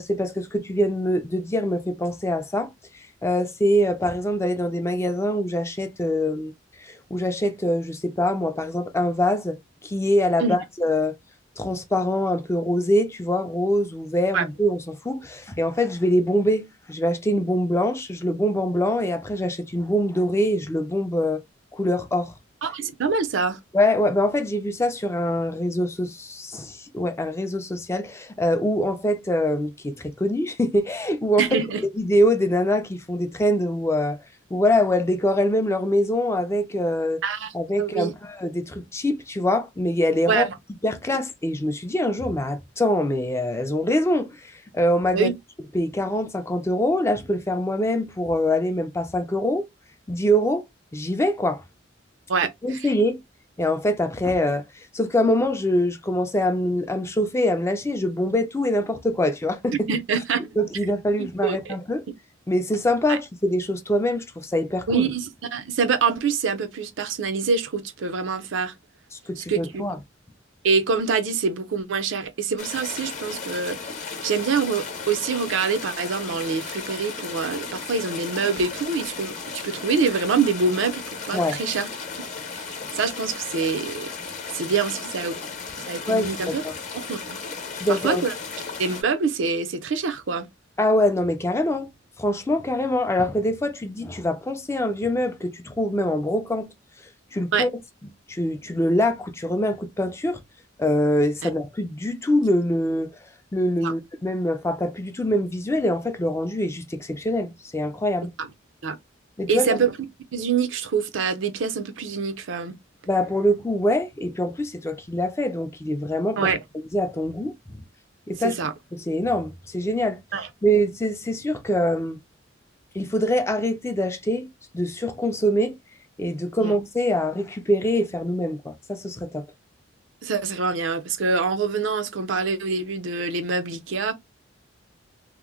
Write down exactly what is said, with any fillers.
C'est parce que ce que tu viens de me de dire me fait penser à ça. Heu, c'est, heu, par exemple, d'aller dans des magasins où j'achète, hem, où j'achète, heu, je sais pas moi, par exemple, un vase qui est à la base, Mmh. heu, transparent, un peu rosé, tu vois? Rose ou vert ou Ouais. bleu, on s'en fout et en fait, je vais les bomber. Je vais acheter une bombe blanche, je le bombe en blanc et après j'achète une bombe dorée et je le bombe, heu, couleur or. Ah ouais, c'est pas mal ça! Ouais, ouais, bah, en fait, j'ai vu ça sur un réseau soci ouais, un réseau social, heu, où en fait, hem, qui est très connu, où en fait, il y a des vidéos des nanas qui font des trends où, heu, où voilà, où elles décorent elles-mêmes leur maison avec, heu, Ah avec un oui. peu des trucs cheap, tu vois? Mais elles les rendent Ouais. hyper classe et je me suis dit un jour: «Mais attends, mais heu, elles ont raison!» Heu, au Bah magasin, oui. je peux payer quarante-cinquante euros. Là, je peux le faire moi-même pour, heu, allez, même pas cinq euros, dix euros. J'y vais, quoi. Ouais. J'ai essayé et en fait, après, heu sauf qu'à un moment, je je commençais à me à me chauffer, à me lâcher, je bombais tout et n'importe quoi, tu vois? Donc il a fallu que Il je faut m'arrête un peu, mais c'est sympa, Ouais. tu fais des choses toi-même, je trouve ça hyper cool. Oui, c'est ça. C'est un peu en plus, c'est un peu plus personnalisé, je trouve. Tu peux vraiment faire Ce que ce tu que veux, tu toi. et comme tu as dit, c'est beaucoup moins cher et c'est pour ça aussi, je pense que j'aime bien re aussi regarder, par exemple, dans les friperies pour, heu parfois, ils ont des meubles et tout, ils trouvent tu peux trouver des vraiment des beaux meubles pour pas Ouais. très cher du tout. Ça, je pense que c'est c'est bien aussi, ça ça Ouais, je économise suis un peu. d'accord. Je suis Parfois, d'accord. tu les meubles, c'est c'est très cher, quoi. Ah ouais, non, mais carrément. Franchement, carrément. Alors que des fois, tu te dis, tu vas poncer un vieux meuble que tu trouves même en brocante, tu le Ouais. ponces, tu tu le laques ou tu remets un coup de peinture, heu, ça Ouais. n'a plus du tout le le le le Ça. le même enfin, tu as plus du tout le même visuel et en fait, le rendu est juste exceptionnel. C'est C'est incroyable. ça, ça Mais tu et vois, c'est un ça peu plus unique, je trouve. Tu as des pièces un peu plus uniques, enfin Bah, pour le coup, ouais et puis en plus, c'est toi qui l'as fait, donc il est vraiment Ouais. personnalisé à ton goût et ça, C'est je trouve ça. que c'est énorme, c'est génial. Ouais. Mais c'est c'est sûr que, hem, il faudrait arrêter d'acheter, de surconsommer et de Mmh. commencer à récupérer et faire nous-mêmes, quoi. Ça, ce serait top. Ça, c'est vraiment bien parce qu'en revenant à ce qu'on parlait au début de les meubles IKEA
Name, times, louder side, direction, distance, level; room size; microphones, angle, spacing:
voice 1, 0.0-2.7 3.2-6.5 6.8-9.6 9.8-11.2 11.6-21.4 21.7-22.3 23.7-31.6 31.9-34.2 34.5-37.2 37.5-40.5 40.8-45.3 45.7-49.7 50.1-50.6 50.9-51.6 52.6-53.2 53.6-54.7 54.9-59.9 60.6-62.0 62.5-65.0 69.3-70.0 81.3-81.6 85.8-86.7 87.7-88.2 90.8-91.9 92.2-96.7 97.3-97.7 98.3-100.4 100.8-103.1 103.5-108.3 109.4-109.8 113.1-116.5 116.9-117.8 118.3-118.5 118.9-120.2 120.6-122.2 122.9-124.5 124.7-125.8 126.2-129.4, left 1 dB, 15° left, 0.4 m, -24 dB
voice 2, 22.6-23.6 31.4-31.8 37.2-38.1 40.3-40.5 45.1-45.3 52.3-52.9 59.9-60.5 61.2-61.8 63.1-63.2 64.9-68.7 69.4-69.8 70.6-73.8 74.1-81.9 82.5-84.1 84.5-85.4 85.9-86.6 87.1-87.4 87.9-88.3 88.8-90.5 97.5-97.7 101.4-101.5 103.8-103.9 108.4-108.5 108.8-109.0 109.5-109.9 110.3-112.7 116.4-116.6 118.4-118.7 120.3-120.5 126.6-126.7 130.2-134.1, right 5 dB, 75° right, 0.5 m, -25 dB
sound 1, 72.6-89.0, left 5 dB, 40° left, 0.8 m, -35 dB
2.9 x 2.0 x 3.5 m
head